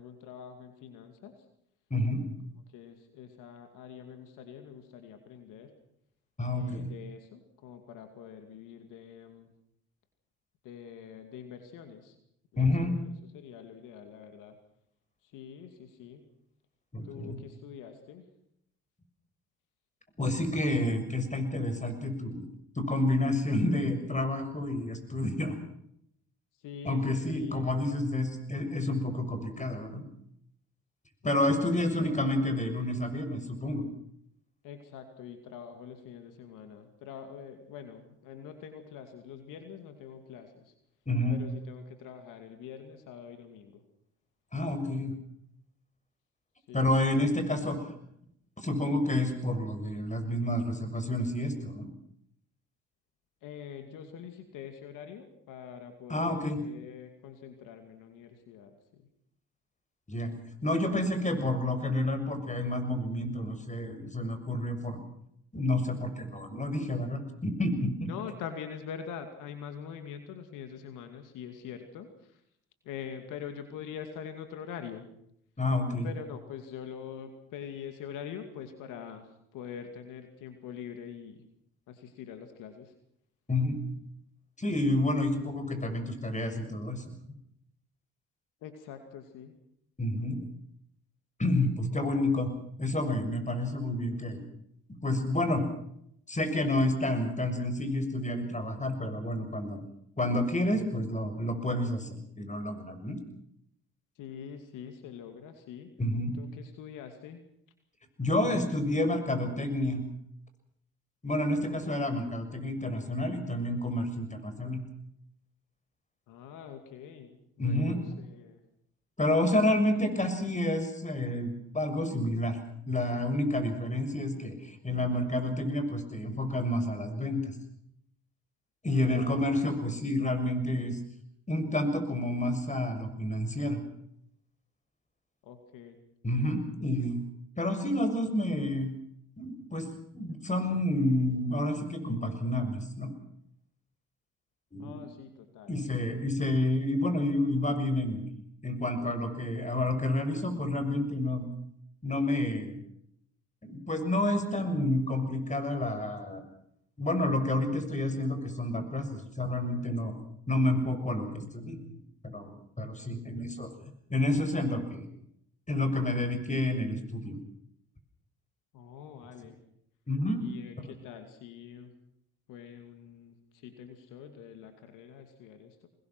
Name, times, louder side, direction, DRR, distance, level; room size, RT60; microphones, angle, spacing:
voice 1, 0.0-1.4 2.7-5.7 6.5-9.5 10.6-12.2 12.5-14.6 15.2-16.3 17.0-18.2 26.6-27.7 31.2-32.2 34.6-40.7 41.3-43.8 46.7-46.9 53.4-59.1 68.0-72.4 72.8-75.0 76.0-81.4 81.9-82.9 88.6-89.6 104.2-105.9 106.3-107.4 111.4-112.0 116.3-118.6 119.7-120.0 129.4-129.6 135.4-136.0 144.8-146.1 168.7-169.6 170.4-171.9 172.5-175.9, left 8 dB, 80° left, 7 dB, 2.5 m, -45 dB
voice 2, 1.9-2.2 6.4-6.9 12.6-12.9 16.9-17.4 20.2-22.5 22.7-25.5 26.8-30.0 31.2-33.8 41.1-41.4 44.5-45.1 46.7-47.8 48.6-51.9 56.1-56.6 60.1-60.3 60.6-65.0 65.5-68.1 75.6-76.1 83.5-83.8 84.6-87.1 90.0-90.4 91.4-92.5 92.8-94.4 95.0-95.6 96.3-99.8 100.2-103.2 106.0-106.3 108.2-110.0 111.2-114.8 117.6-118.0 119.2-122.6 122.9-127.5 128.8-131.0 131.5-133.8 136.2-137.2 137.6-138.9 139.4-139.9 140.1-143.1 144.7-145.0 145.7-148.2 148.6-151.5 152.0-152.8 153.6-156.4 157.0-160.1 160.5-162.0 162.2-163.7 164.1-165.0 165.7-167.4 170.1-170.4 170.8-170.9, left 1 dB, 25° left, 8 dB, 6.7 m, -29 dB
25.0 x 21.0 x 6.1 m, 0.72 s
hypercardioid pair, 55°, 31 cm